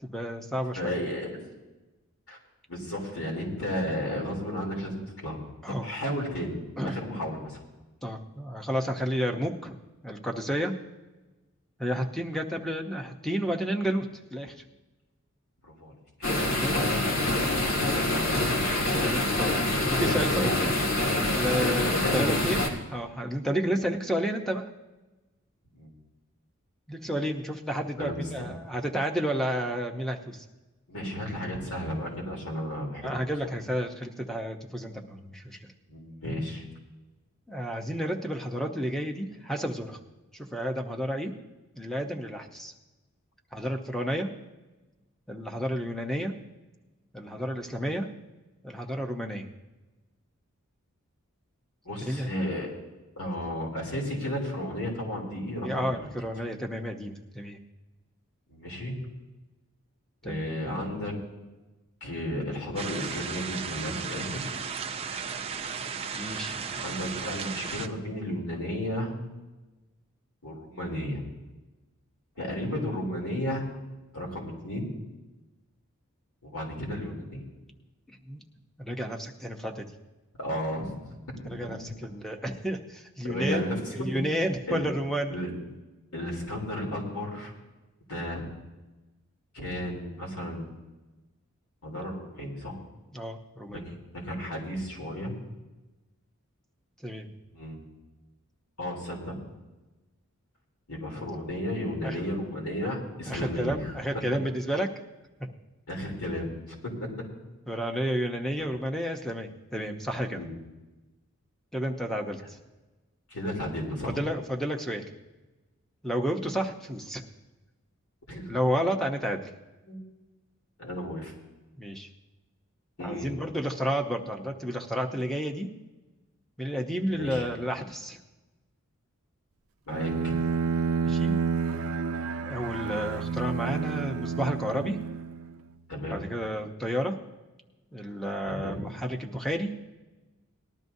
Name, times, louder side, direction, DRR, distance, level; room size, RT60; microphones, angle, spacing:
voice 1, 0.0-0.9 5.6-5.9 6.8-7.0 8.0-9.8 10.0-10.7 11.8-14.1 14.3-14.6 16.5-17.1 19.0-19.6 19.8-20.5 21.3-22.6 22.9-24.7 26.9-30.5 33.0-35.7 37.5-40.0 40.3-41.3 41.8-42.7 43.5-44.3 45.3-46.3 47.1-48.1 48.6-49.5 52.0-52.3 55.6-57.6 60.2-60.5 66.1-66.6 72.5-72.6 78.1-78.4 78.8-79.9 81.5-83.6 83.9-85.3 93.1-93.8 97.0-97.3 101.2-101.3 102.0-102.2 103.3-104.9 107.7-110.4 111.7-112.4 114.1-115.0 116.0-117.2 118.5-119.4 121.8-122.1 123.0-125.7 126.6-128.2 131.0-131.3 132.4-135.0 136.1-137.2 137.9-139.7, equal, ahead, 3 dB, 0.8 m, -31 dB
voice 2, 0.7-1.4 2.3-2.4 2.7-5.4 5.7-6.5 6.8-7.6 15.6-15.9 16.2-16.3 17.5-18.6 19.9-20.5 21.4-22.4 25.7-25.9 28.0-28.5 30.9-33.2 35.9-36.6 51.8-52.7 53.2-56.1 58.5-58.9 60.2-61.2 62.0-64.5 66.8-69.2 70.4-71.2 72.4-73.7 74.1-74.9 76.4-77.4 80.4-81.0 83.3-84.1 84.7-84.8 85.3-85.5 86.1-87.5 88.1-88.5 89.5-90.7 91.8-92.8 93.7-95.3 97.5-97.8 98.8-99.3 100.9-103.9 105.9-106.5 106.8-107.3 110.3-110.5 113.3-114.2 118.3-118.5 119.8-120.0 120.8-121.3 123.0-123.3 127.1-127.4 129.9-130.4 135.9-136.2 138.5-138.8, equal, 85° left, -1 dB, 3.4 m, -33 dB
sound 1, 16.2-22.7, left 1 dB, 65° left, 2.0 m, -26 dB
sound 2, 62.8-67.9, right 6 dB, 25° right, 0.5 m, -35 dB
Bowed string instrument, 129.9-135.7, right 5 dB, 75° right, 0.5 m, -30 dB
19.0 x 12.5 x 2.7 m, 1.1 s
head